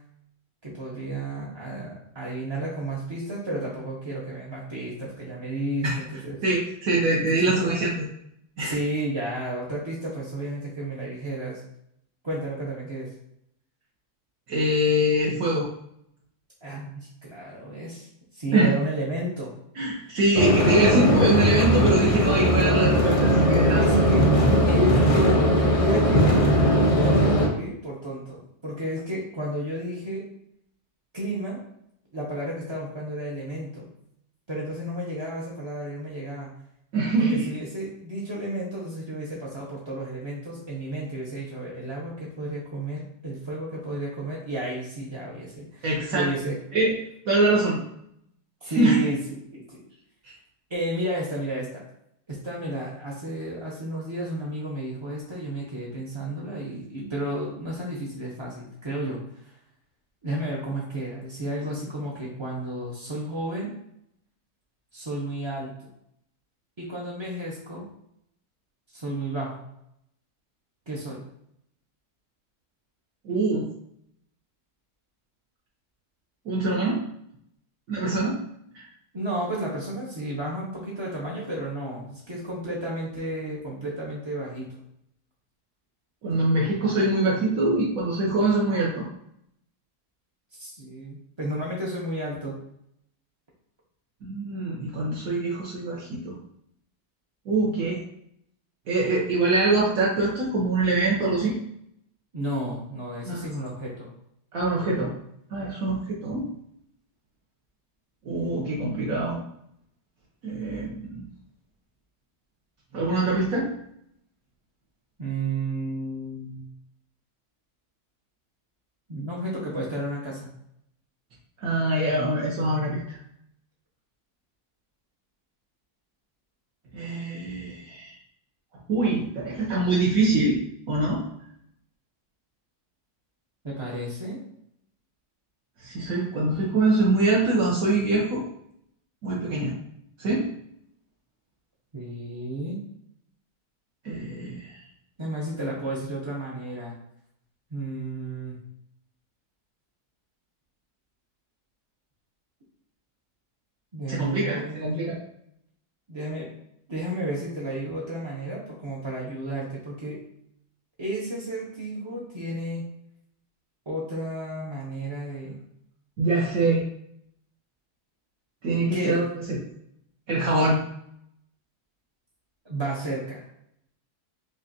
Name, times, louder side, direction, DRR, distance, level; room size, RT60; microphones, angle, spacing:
voice 1, 0.6-6.4 7.3-7.8 8.6-11.6 12.2-13.1 16.6-18.1 18.3-19.5 23.7-24.2 24.6-26.2 26.9-30.3 31.1-31.6 32.1-33.9 34.5-36.5 37.2-46.6 48.6-49.8 50.7-51.8 52.3-59.5 60.2-63.7 64.9-65.7 66.8-67.9 68.9-69.6 70.9-71.2 79.1-84.6 90.6-92.6 102.3-104.1 115.2-116.7 119.1-120.5 133.6-134.4 141.9-142.8 145.2-146.9 147.7-148.6 153.9-155.2 156.1-156.5 156.9-160.2 161.0-162.9 163.9-165.6 168.9-169.2 172.6-173.4, right 1 dB, 35° right, -5 dB, 0.4 m, -32 dB
voice 2, 6.4-8.1 8.6-8.7 14.5-15.7 18.5-18.7 19.8-23.8 36.9-37.5 45.8-46.3 46.7-46.9 47.3-47.8 48.8-49.0 50.3-50.4 73.2-73.7 76.5-77.0 77.9-78.4 86.2-89.0 94.2-96.3 97.5-98.0 98.9-101.5 103.3-103.5 104.5-105.1 105.5-106.5 108.2-109.4 110.4-111.2 112.9-113.7 121.6-123.2 126.9-128.1 128.9-131.2 135.8-138.4 139.2-139.7 140.2-140.5 144.0-144.7 154.1-155.2 166.2-166.8 168.6-169.2 170.3-170.8, right 2 dB, 65° right, -5 dB, 1.1 m, -24 dB
sound 1, 20.3-27.5, equal, 65° left, 0.3 m, -19 dB
5.3 x 2.5 x 2.7 m, 0.74 s
omnidirectional pair, 1.7 m